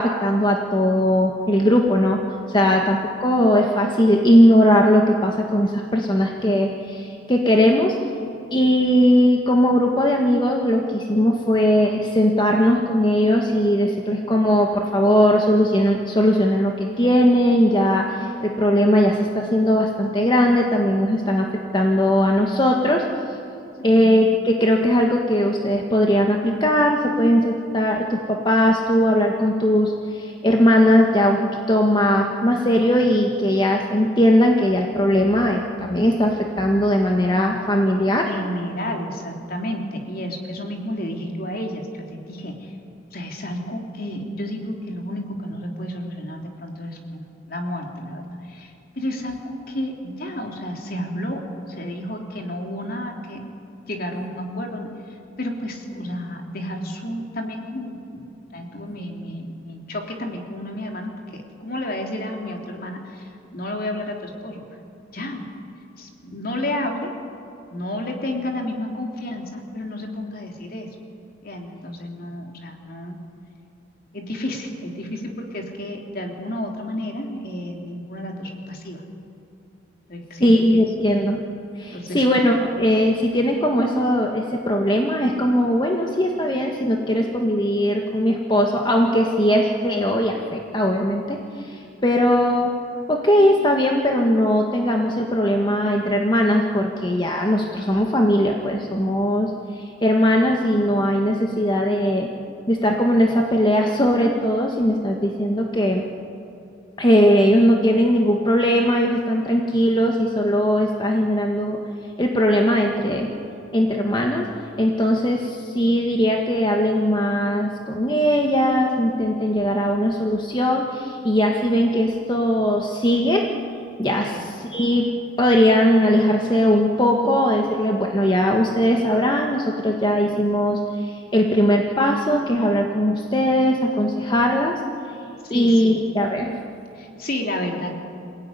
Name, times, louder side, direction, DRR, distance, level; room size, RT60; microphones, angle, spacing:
voice 1, 0.0-8.0 8.5-21.5 21.7-23.0 23.8-38.3 80.4-81.4 81.7-92.7 93.1-102.3 102.7-106.0 107.0-111.8 112.2-113.3 113.7-114.5 114.8-123.5 124.0-124.4 124.7-125.1 125.4-134.8 135.5-136.6, equal, 25° left, 1 dB, 1.7 m, -19 dB
voice 2, 38.2-42.8 43.1-53.4 53.9-64.7 65.1-65.5 66.0-67.1 67.7-70.9 71.4-73.2 74.1-79.0 80.1-80.8 81.9-82.3 124.2-124.5 135.4-136.0 136.9-137.9, left 1 dB, 50° left, 2 dB, 3.2 m, -31 dB
27.5 x 17.0 x 9.8 m, 2.8 s
head